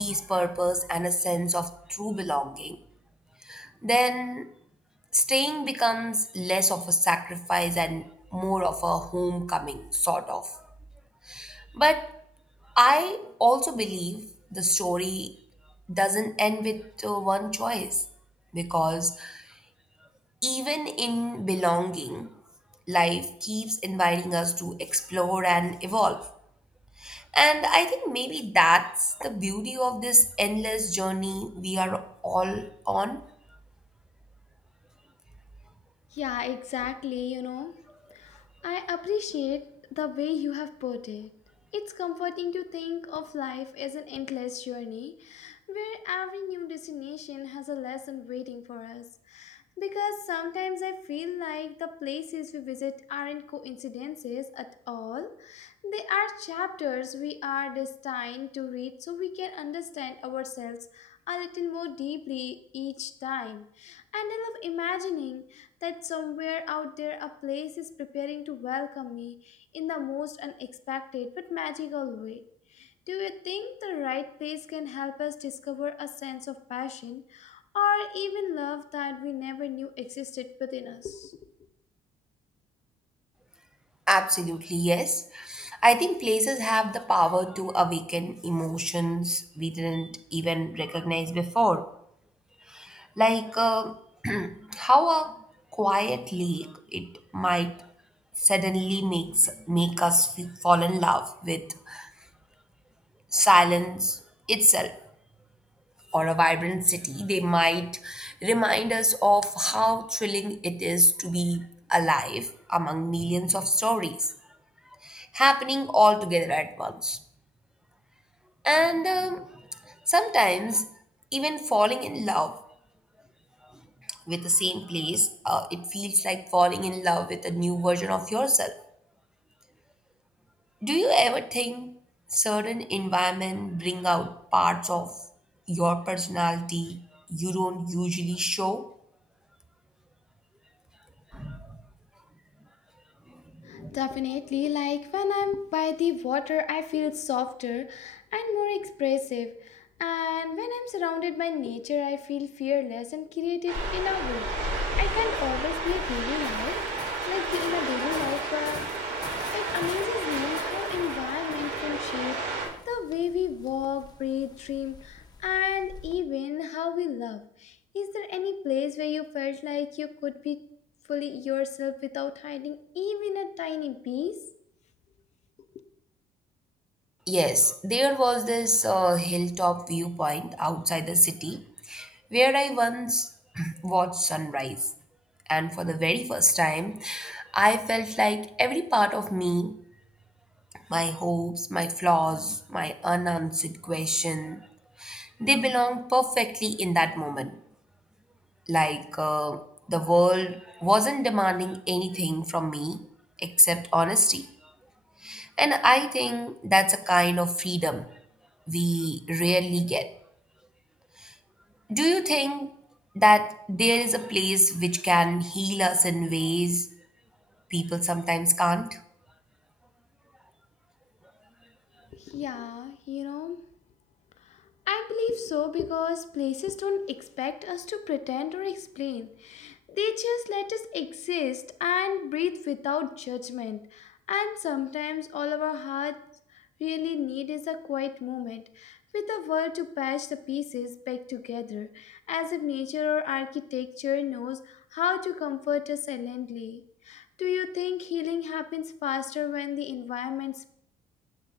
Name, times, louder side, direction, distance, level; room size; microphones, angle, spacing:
voice 1, 0.0-2.8 3.4-4.5 5.1-10.5 11.3-12.1 12.8-15.3 15.9-18.0 18.5-19.4 20.4-22.3 22.9-26.3 27.0-33.2 84.1-91.9 92.7-94.0 94.2-95.4 95.7-97.7 98.4-102.1 103.3-104.2 104.5-105.0 106.1-114.3 115.0-117.2 118.6-119.5 119.9-120.9 121.3-122.6 124.3-128.8 130.8-132.0 132.3-135.1 135.7-137.0 137.3-138.9 141.3-141.7 143.6-143.9 177.3-183.3 183.5-184.9 185.5-189.8 190.9-194.7 195.0-197.6 198.7-199.6 199.9-203.1 203.4-204.5 205.2-208.1 208.7-210.1 211.2-211.3 211.9-212.7 213.1-216.9 217.7-219.0, equal, 5° right, 0.4 m, -25 dB
voice 2, 36.1-37.7 38.1-39.6 39.9-41.3 41.7-49.0 49.3-72.4 72.8-81.3 143.6-170.6 171.1-174.3 222.2-223.6 224.9-236.2 236.8-250.7, left 9 dB, 55° left, 0.6 m, -32 dB
sound 1, 153.7-166.2, left 3 dB, 30° left, 0.9 m, -39 dB
sound 2, 153.7-162.7, right 3 dB, 70° right, 2.6 m, -32 dB
8.7 x 7.2 x 2.6 m
supercardioid pair, 85°, 14 cm